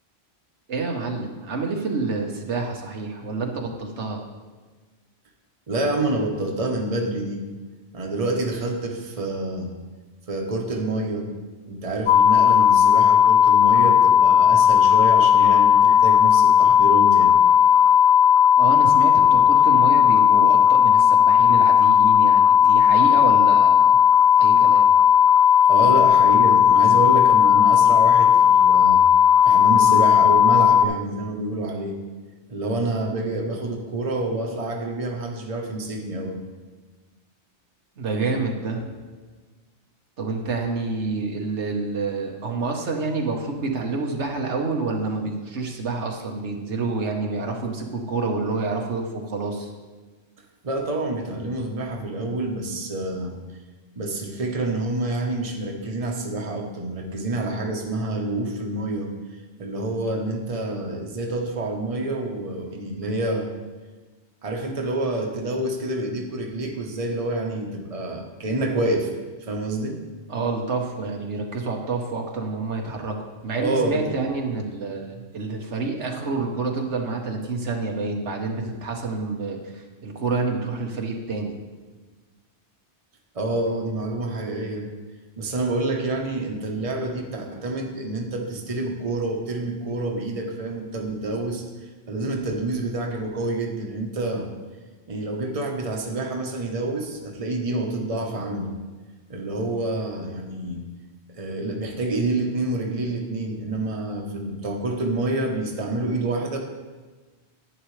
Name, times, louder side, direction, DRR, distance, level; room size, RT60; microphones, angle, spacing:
voice 1, 0.7-4.2 18.6-24.0 24.4-24.9 38.0-38.9 40.2-49.7 70.3-81.5, right 3 dB, 85° right, 1 dB, 1.5 m, -28 dB
voice 2, 5.7-7.5 7.9-9.7 10.3-11.3 11.7-17.4 25.6-29.0 29.4-32.0 32.5-36.4 50.6-53.4 54.0-59.1 59.6-63.5 64.4-69.1 69.4-70.0 73.6-74.1 83.3-84.9 85.4-91.6 92.1-94.5 95.1-98.7 99.3-100.8 101.4-106.6, right 2 dB, 35° right, 2 dB, 1.1 m, -27 dB
sound 1, 12.1-30.9, left 8 dB, 60° left, 0.6 m, -15 dB
11.0 x 9.5 x 3.3 m, 1.3 s
omnidirectional pair, 1.1 m